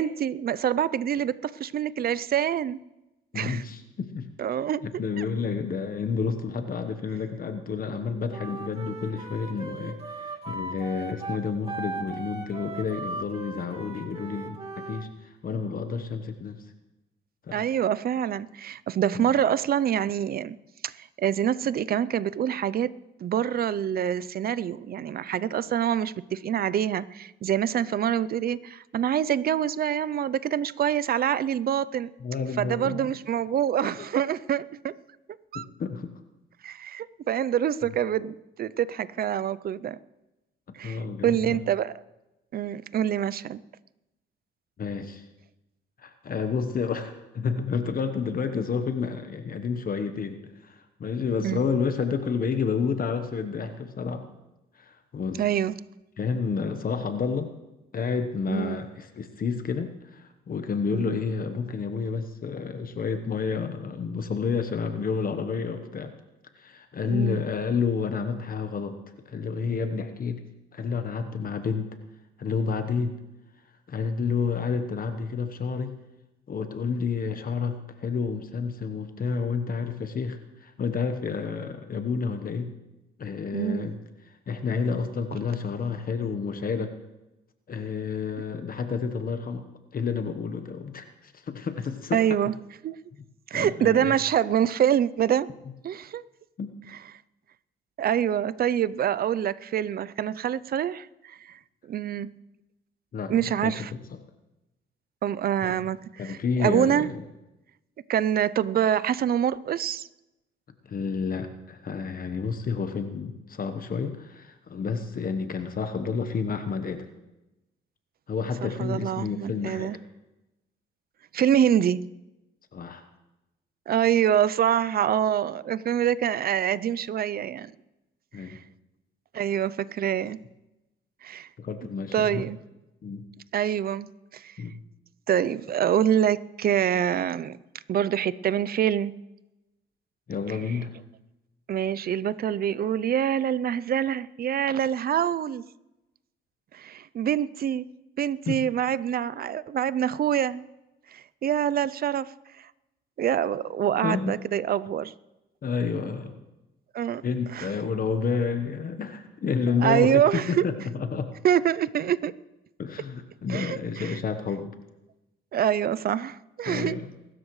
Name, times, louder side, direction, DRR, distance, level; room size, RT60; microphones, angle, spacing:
voice 1, 0.0-2.8 3.3-3.6 4.4-4.8 5.2-5.3 17.5-20.6 20.8-22.9 23.2-32.1 32.6-34.9 35.5-35.6 36.6-40.0 40.7-41.9 42.5-43.6 51.4-51.6 55.4-55.8 58.5-58.8 60.9-61.2 67.1-67.4 83.5-83.9 92.1-92.5 92.8-93.0 93.5-95.5 95.8-96.2 98.0-101.6 101.9-102.3 103.3-103.9 105.2-107.1 108.1-110.1 118.6-120.0 121.3-122.1 123.9-127.7 128.5-128.6 129.3-130.4 131.2-131.5 132.1-132.6 133.5-134.6 135.3-137.6 137.9-139.1 141.7-145.6 146.7-147.9 148.2-150.6 151.1-152.3 152.6-152.7 153.2-155.1 156.9-157.2 157.5-157.7 159.8-160.6 161.4-162.3 163.5-164.2 165.5-167.0, right 10 dB, 50° right, 18 dB, 0.5 m, -26 dB
voice 2, 3.3-4.3 4.8-16.6 17.5-17.6 19.1-19.2 32.2-33.1 34.0-34.1 35.5-36.1 40.8-41.6 44.8-45.2 46.0-54.2 54.8-55.4 56.2-57.5 57.9-66.1 66.5-69.0 69.3-70.4 70.7-71.9 72.4-73.2 73.9-76.0 76.5-82.7 83.2-84.0 84.5-86.9 87.7-89.6 89.9-92.2 93.5-94.1 96.6-96.7 103.1-103.8 105.6-105.8 106.2-107.2 110.9-117.0 118.3-119.9 122.7-123.1 128.3-128.6 131.6-132.5 133.0-133.2 134.6-134.7 140.3-140.9 148.5-148.6 154.0-154.4 155.6-156.4 157.2-160.2 160.5-161.3 162.8-164.7 166.7-167.1, left 5 dB, 45° left, 8 dB, 1.1 m, -30 dB
Wind instrument woodwind instrument, 8.3-15.1, right 3 dB, 30° right, 2.1 m, -37 dB
22.0 x 13.0 x 3.2 m, 0.97 s
cardioid pair, 90°, 20 cm